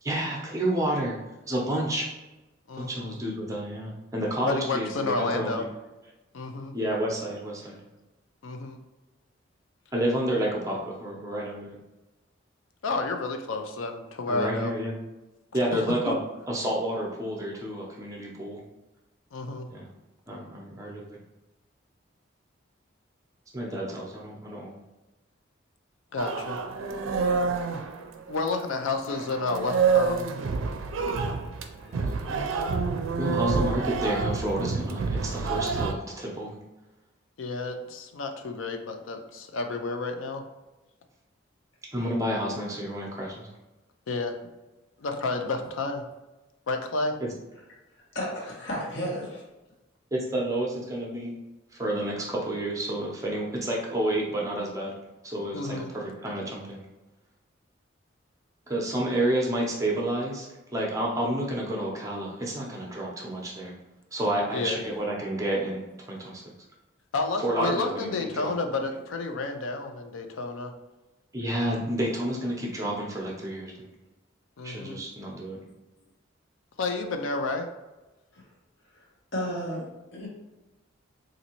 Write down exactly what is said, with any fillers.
Yeah, Clearwater. There's a bunch. Bunch of those dudes went down, yeah. And the And then he college worked kids, in they got thrown Orlando. in. Mhm. Yeah, West Side, West Side. Mhm. I live under like Apopka, or or right under it. Oh, you're really close then to I'm where I right go. here, yeah. Yeah, there's like a a saltwater pool there too, a community pool. Mhm. Yeah, I'm I'm I live there. It's my dad's house, I don't I don't Gotcha. We're looking at houses in, uh, West Palm. Well, how's the market there in Florida? It's the first to to tip over. Yeah, it's not too great, but that's everywhere right now. I'm gonna buy a house next year when it crashes. Yeah, that's probably the best time. Right, Clay? It's it's the lowest it's gonna be for the next couple of years, so if any, it's like oh eight, but not as bad. So it's like a Mhm. perfect time to jump in. Because some areas might stabilize. Like I'm, I'm looking to go to Ocala. It's not gonna drop too much there, so I, I should Yeah. get what I can get in twenty twenty-six. I Fort looked we Lauderdale's looked in gonna keep Daytona, dropping. but it pretty ran down in Daytona. Yeah, Daytona's gonna keep dropping for like three years, dude. Should Mhm. just not do it. Clay, you've been there, right? Uh,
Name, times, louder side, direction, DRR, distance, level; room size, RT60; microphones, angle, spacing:
voice 1, 0.0-1.2 1.5-2.1 2.8-5.6 6.7-7.8 9.9-11.8 14.3-15.0 15.5-16.2 16.5-18.6 19.7-19.9 20.3-21.2 23.5-24.8 31.9-32.5 33.2-36.6 41.9-43.5 47.2-47.3 50.1-51.3 51.7-54.9 55.2-56.9 58.7-63.7 64.1-66.4 67.4-68.5 71.3-73.9 74.6-75.6, right 1 dB, 15° right, -2 dB, 0.6 m, -30 dB
voice 2, 2.7-3.2 4.4-5.6 6.3-6.7 8.4-8.8 12.8-14.7 15.9-16.1 19.3-19.7 26.1-26.6 28.3-30.3 37.4-40.4 44.1-44.3 45.0-46.0 46.7-47.2 55.5-55.9 64.5-64.8 67.1-70.7 74.6-75.0 76.8-77.7, left 3 dB, 85° left, 6 dB, 0.5 m, -30 dB
sound 1, 26.2-28.7 29.1-35.9, right 5 dB, 90° right, 0.4 m, -28 dB
voice 3, 48.1-49.4 78.3-78.4 79.3-80.3, equal, 60° left, -4 dB, 1.0 m, -33 dB
4.0 x 2.6 x 2.9 m, 1.1 s
head